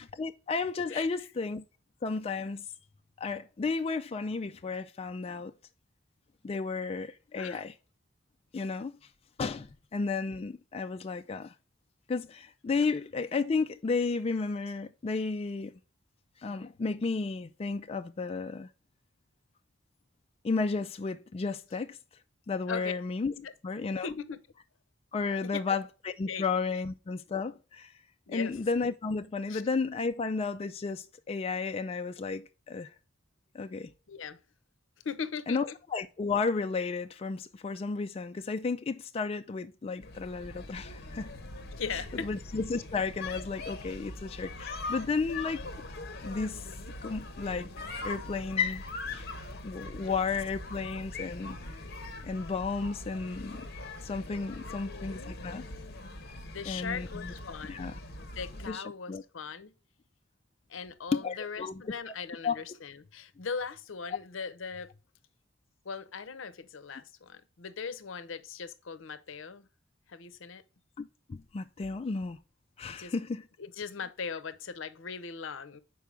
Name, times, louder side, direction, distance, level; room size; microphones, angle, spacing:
voice 1, 0.2-1.6 2.0-2.7 3.2-5.5 6.4-7.7 8.5-9.0 9.4-11.5 12.1-15.7 16.4-18.7 20.4-22.0 22.5-23.3 23.6-24.1 25.1-25.8 26.2-27.9 28.3-32.9 33.5-33.9 35.5-41.3 41.9-45.6 46.2-46.6 47.0-47.7 48.0-49.2 49.6-51.8 52.2-53.6 54.0-55.6 56.0-56.2 56.7-57.3 57.7-57.9 58.7-59.2 61.1-61.8 62.4-62.6 71.0-72.4 72.8-73.4, left 4 dB, 30° left, 0.3 m, -33 dB
voice 2, 7.3-7.6 22.7-22.9 23.4-23.5 24.0-24.4 25.4-25.8 26.3-26.4 28.3-28.6 29.5-29.6 34.1-34.4 35.0-35.7 41.7-42.3 50.1-50.2 54.7-55.4 56.4-57.9 58.2-59.7 60.7-64.9 65.8-69.7 70.1-70.6 72.9-73.1 73.6-75.8, left 6 dB, 80° left, 0.6 m, -39 dB
sound 1, 40.0-58.7, left 2 dB, 55° left, 0.9 m, -42 dB
6.2 x 4.6 x 3.3 m
head